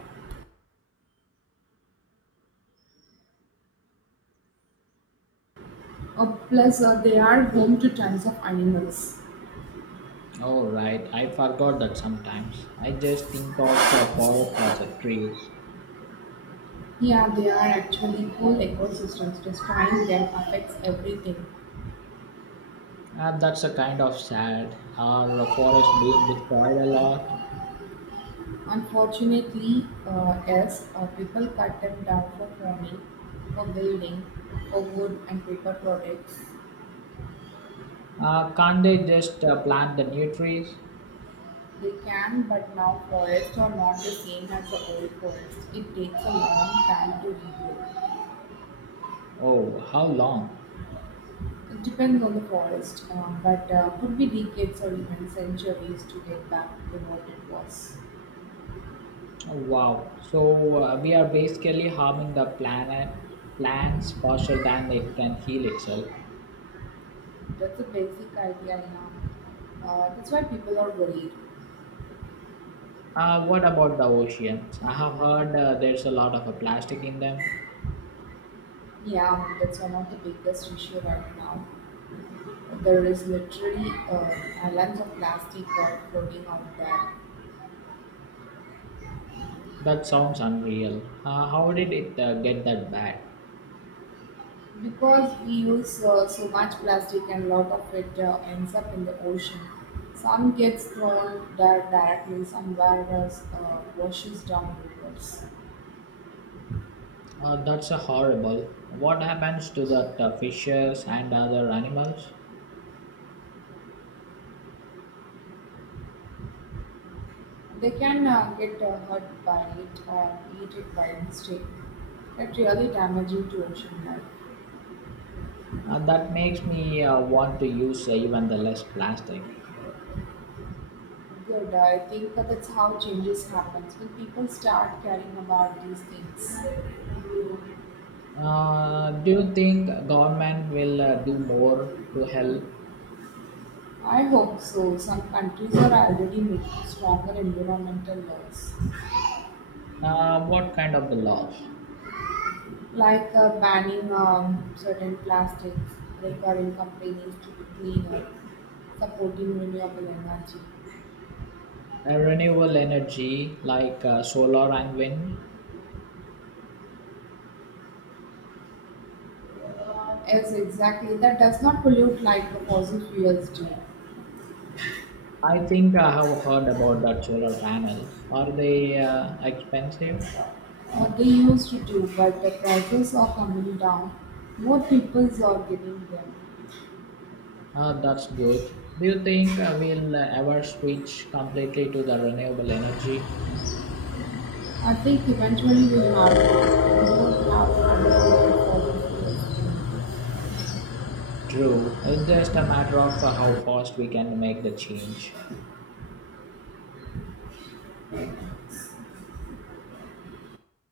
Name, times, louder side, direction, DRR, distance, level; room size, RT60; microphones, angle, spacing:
voice 1, 6.2-8.9 13.6-14.1 14.5-14.8 17.0-18.9 19.2-19.3 19.6-21.1 25.4-26.3 27.3-27.4 28.7-29.8 30.1-30.7 31.0-31.1 31.4-31.7 32.1-32.2 32.6-32.7 33.8-34.0 34.7-35.1 35.8-36.0 42.1-44.1 44.9-45.0 46.0-47.2 47.6-47.7 48.1-48.2 52.0-52.8 53.2-53.9 54.2-54.4 54.8-54.9 55.4-55.7 56.5-56.6 57.5-57.6 64.5-64.7 67.9-68.1 68.4-68.8 69.9-71.1 77.4-77.6 79.1-79.7 79.9-80.0 81.1-81.2 82.9-84.9 85.2-85.4 85.7-87.0 95.0-96.2 96.5-97.0 97.3-97.6 97.9-98.4 99.2-99.5 100.2-100.7 101.0-101.3 101.6-102.4 102.8-103.3 103.6-104.2 104.5-104.6 117.8-118.5 118.8-119.2 119.5-119.6 120.1-120.3 121.0-121.1 122.6-123.6 131.5-132.0 132.8-133.6 134.4-135.2 135.5-135.7 136.7-136.8 137.4-137.5 144.0-144.5 144.7-146.5 147.0-147.8 149.1-149.4 152.1-152.5 153.0-154.6 155.0-155.5 156.4-156.7 158.1-158.2 159.2-159.6 160.3-160.4 169.9-172.4 172.7-172.8 173.2-173.7 174.8-175.0 180.4-180.5 180.9-181.6 181.9-182.3 182.6-184.0 184.6-185.6 189.5-189.6 194.8-196.7 197.0-198.0 198.3-198.8 199.2-199.3 208.1-208.3, right 4 dB, 65° right, 10 dB, 0.5 m, -22 dB
voice 2, 10.3-15.5 23.1-27.2 38.2-40.7 49.4-50.5 59.4-60.1 60.3-63.1 63.6-66.1 73.2-77.4 89.8-93.2 107.4-112.3 125.8-129.4 138.3-142.7 149.9-152.1 162.0-165.3 175.4-180.2 187.7-188.7 189.0-193.2 201.5-205.3, right 3 dB, 80° right, 11 dB, 0.8 m, -23 dB
sound 1, 192.7-203.6, left 6 dB, 85° left, 0.4 m, -24 dB
12.0 x 9.9 x 5.7 m, 0.72 s
head